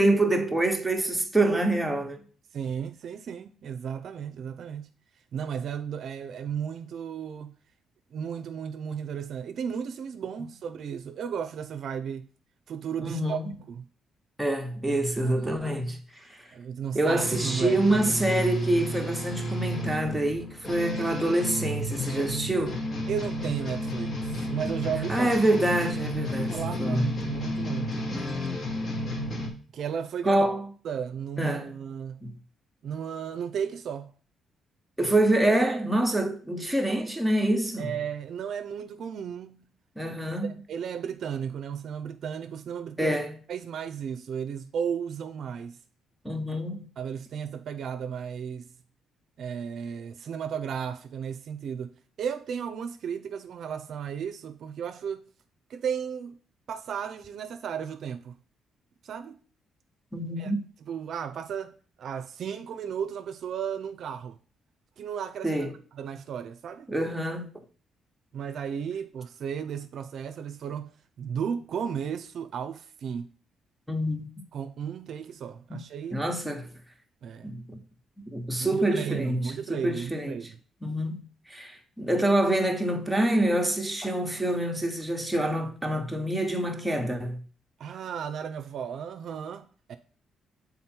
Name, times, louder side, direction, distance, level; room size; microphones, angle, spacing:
voice 1, 0.0-2.2 13.0-13.5 14.4-16.4 16.9-22.8 25.1-27.2 28.1-28.5 30.2-30.7 31.4-31.8 32.2-32.3 35.0-37.9 40.0-40.5 43.0-43.4 46.2-46.8 60.1-60.6 65.4-65.7 66.9-67.6 73.9-74.3 75.7-75.8 76.1-76.7 77.4-77.8 78.3-80.3 80.8-81.2 81.5-87.4, right 1 dB, 5° right, 1.1 m, -26 dB
voice 2, 2.5-4.9 5.3-7.5 8.1-12.3 12.7-13.4 13.7-13.9 14.9-15.4 15.7-15.8 16.5-18.3 23.1-24.1 24.4-25.3 26.2-28.1 29.7-30.4 30.8-32.2 32.8-34.1 37.8-39.7 40.1-40.4 40.7-43.2 43.5-45.8 47.0-48.7 49.4-55.3 55.7-56.4 56.7-58.4 59.0-59.4 60.4-60.5 60.9-64.4 65.0-65.7 66.0-66.9 68.3-70.9 71.2-73.3 74.5-76.3 77.2-77.5 78.6-80.6 87.8-90.0, right 7 dB, 65° right, 0.5 m, -34 dB
sound 1, 17.2-29.5, equal, 50° left, 2.0 m, -32 dB
6.9 x 3.9 x 4.4 m
cardioid pair, 90°, 0 cm